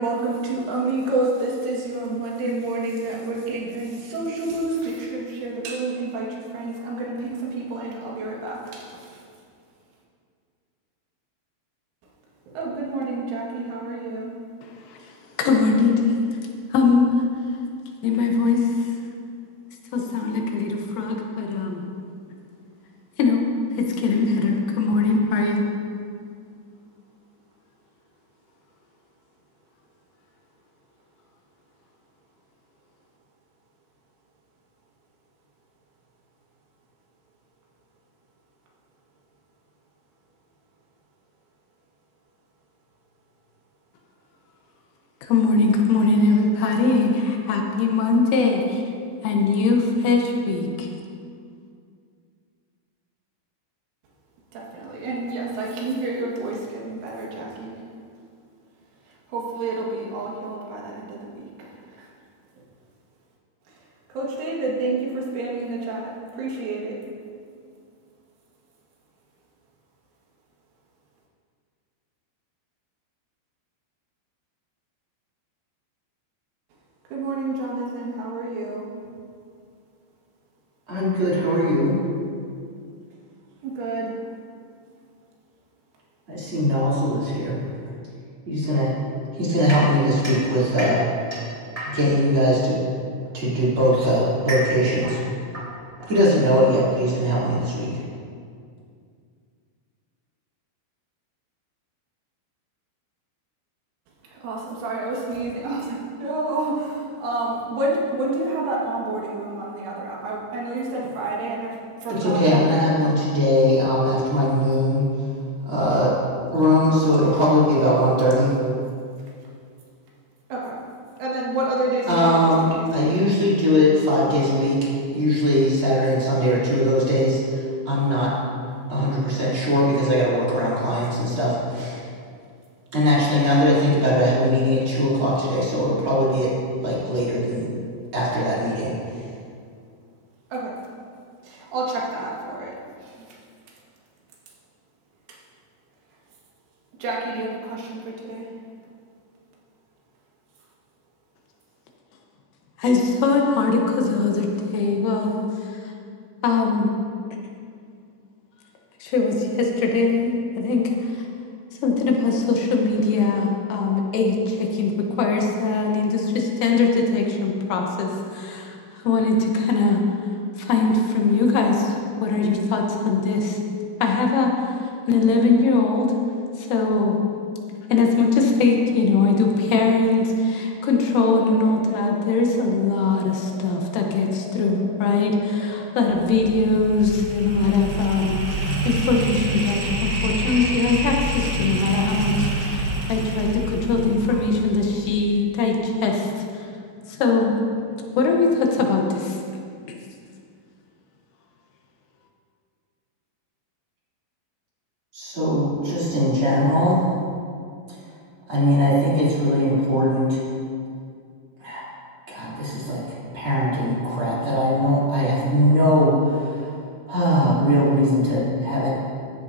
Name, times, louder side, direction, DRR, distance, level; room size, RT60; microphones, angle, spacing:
voice 1, 0.0-9.2 12.5-14.3 54.5-57.8 59.3-62.1 63.7-63.8 64.1-67.0 77.1-78.9 83.6-84.2 104.3-112.9 120.5-120.8 121.2-122.4 122.8-123.3 140.5-140.7 141.4-143.4 145.3-145.4 147.0-148.5, right 2 dB, 70° right, -3 dB, 4.3 m, -29 dB
voice 2, 15.4-16.2 16.7-17.1 18.0-18.9 19.9-21.9 23.2-23.5 23.8-25.7 45.2-48.8 49.2-50.9 152.8-155.3 156.4-156.9 159.0-161.2 161.8-170.0 170.6-173.6 174.0-174.8 175.1-176.2 176.6-177.2 177.9-196.7 197.1-197.6 198.2-199.4 199.9-200.0, left 4 dB, 75° left, 1 dB, 3.6 m, -21 dB
voice 3, 80.9-82.0 86.3-87.6 88.5-88.9 89.4-91.0 91.8-92.8 93.3-95.2 96.1-97.9 112.1-115.1 115.6-116.1 116.5-118.5 122.1-122.7 122.9-128.3 128.9-132.0 132.9-136.5 136.8-137.7 138.1-139.2 205.1-207.0 208.5-210.4 211.6-211.8 212.3-213.0 213.3-216.7 217.1-218.9, equal, 30° right, -8 dB, 3.3 m, -20 dB
sound 1, 89.7-92.3 93.3-96.7, right 1 dB, 10° right, 1.6 m, -34 dB
sound 2, 180.8-185.8, right 2 dB, 50° right, 3.1 m, -42 dB
sound 3, 186.0-195.2, right 1 dB, 90° right, 1.7 m, -27 dB
14.5 x 13.0 x 2.8 m, 2.2 s
omnidirectional pair, 6.0 m